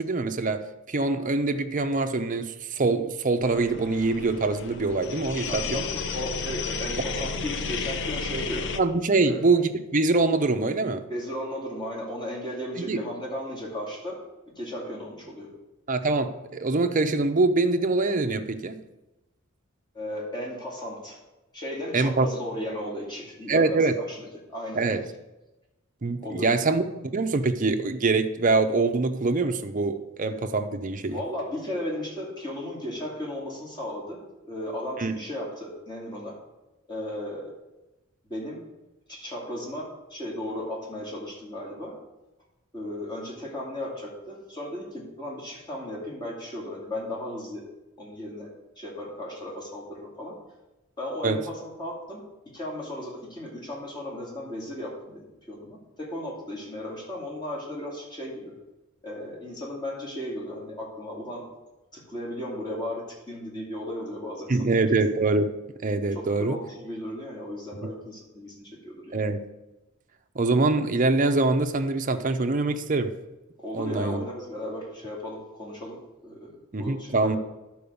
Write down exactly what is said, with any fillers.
değil mi? Mesela piyon, önünde bir piyon varsa önüne sol sol tarafa gidip onu yiyebiliyor tarzında bir olay değil mi? O hesap yok. Ha, bu şey, bu gidip vezir olma durumu öyle mi? Vezir olma durumu aynen. Onu engelleyebilecek bir Peki, hamle kalmayınca karşıda geçer piyon olmuş oluyor. ha, tamam. E, O zaman karıştırdım. Bu benim dediğim olaya ne deniyor peki? Ee, en pasant. Şeyleri En pas. çapraz doğru yeme olayı çift Evet ilerlerse evet. karşıdaki. Aynen. Evet. Yani Oluyor. sen bunu biliyor musun peki, gerek veya olduğunda kullanıyor musun bu en pasant dediğin şeyi? Valla bir kere benim işte piyonumun geçer piyon olmasını sağladı. Ee, adam Hı. çünkü şey yaptı. Ne denir ona? Ee, benim çaprazıma şey doğru atmaya çalıştı galiba. Ee, önce tek hamle yapacaktı. Sonra dedi ki ulan bir çift hamle yapayım belki şey olur. Hani ben daha hızlı onun yerine şey yaparım, karşı tarafa saldırırım falan. Ben o en Evet. pasantı attım. İki hamle sonra zaten iki mi üç hamle sonra ben zaten vezir yaptım benim piyonuma. Tek o noktada işime yaramıştı ama onun haricinde birazcık şey gibi. Ee, insanın bence şey geliyor hani aklıma ulan tıklayabiliyorum buraya bari tıklayayım dediği bir olay oluyor bazen Evet satranç evet esnasında. doğru. Evet evet Çok doğru. troll gibi görünüyor ya o yüzden belki insanın ilgisini çekiyordur yani. Evet. O zaman ilerleyen zamanda seninle bir satranç oyunu oynamak isterim. Olur ya Online olarak. oynarız beraber şey yapalım konuşalım. Ee, Hı hı, bu şeyleri. tamam.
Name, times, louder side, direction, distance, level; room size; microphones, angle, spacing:
voice 1, 0.0-5.9 7.3-7.4 8.7-11.0 12.8-13.0 15.9-18.8 21.9-22.3 23.5-23.9 24.7-25.0 26.0-26.8 27.1-31.2 35.0-35.1 51.2-51.4 64.5-65.5 65.8-66.6 67.8-67.9 69.1-69.4 70.3-73.1 73.7-74.3 76.7-77.4, right 3 dB, 40° right, 0.7 m, -24 dB
sound 1, 3.4-8.8, left 5 dB, 60° left, 0.7 m, -32 dB
voice 2, 5.5-8.7 9.2-9.4 11.1-14.2 14.6-15.5 19.9-21.2 21.5-24.8 26.2-26.6 31.1-34.2 34.4-36.4 36.9-37.5 38.3-38.6 39.1-41.9 42.7-47.6 48.0-48.5 48.8-50.3 51.0-52.2 52.5-58.5 59.0-61.4 61.9-64.6 66.1-69.3 73.6-77.4, left 1 dB, 20° left, 2.6 m, -35 dB
11.0 x 4.6 x 7.0 m
head